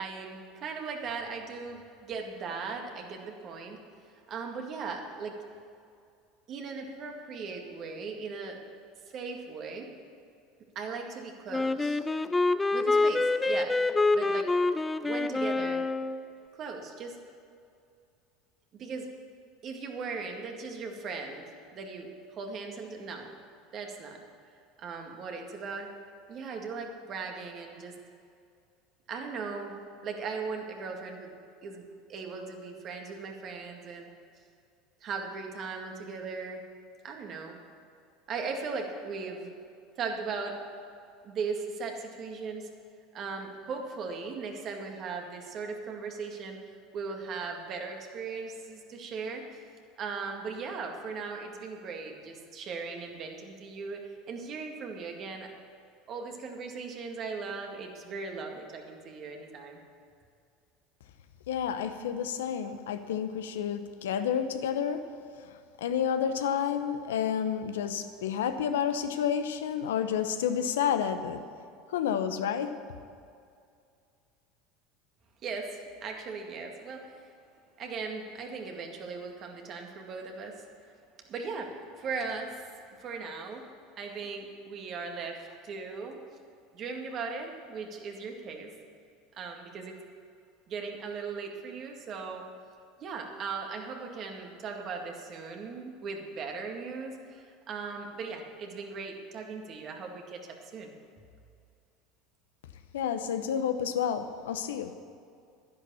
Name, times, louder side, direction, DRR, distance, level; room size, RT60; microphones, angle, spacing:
voice 1, 0.0-3.8 4.3-5.4 6.5-8.6 9.1-9.9 10.8-12.0 12.7-13.8 14.1-14.5 15.0-15.8 16.5-17.2 18.7-19.1 19.6-21.4 21.7-23.3 23.7-24.2 24.8-25.9 26.3-27.9 29.1-29.7 30.0-31.3 31.6-34.1 35.0-36.6 37.0-37.6 38.3-39.5 40.0-40.6 41.2-42.7 43.1-46.6 46.9-49.5 50.0-55.5 56.1-59.8 75.4-77.3 77.8-80.6 81.3-83.7 84.0-86.2 86.7-88.7 89.3-90.0 90.7-92.5 93.0-100.9, right 4 dB, 45° right, 2 dB, 2.1 m, -38 dB
Wind instrument woodwind instrument, 11.5-16.2, left 3 dB, 15° left, 0.5 m, -26 dB
voice 2, 61.5-65.0 65.8-71.4 71.9-72.7 102.9-104.9, left 8 dB, 80° left, 9 dB, 0.8 m, -30 dB
11.0 x 10.5 x 7.0 m, 2.4 s
hypercardioid pair, 80°, 0 cm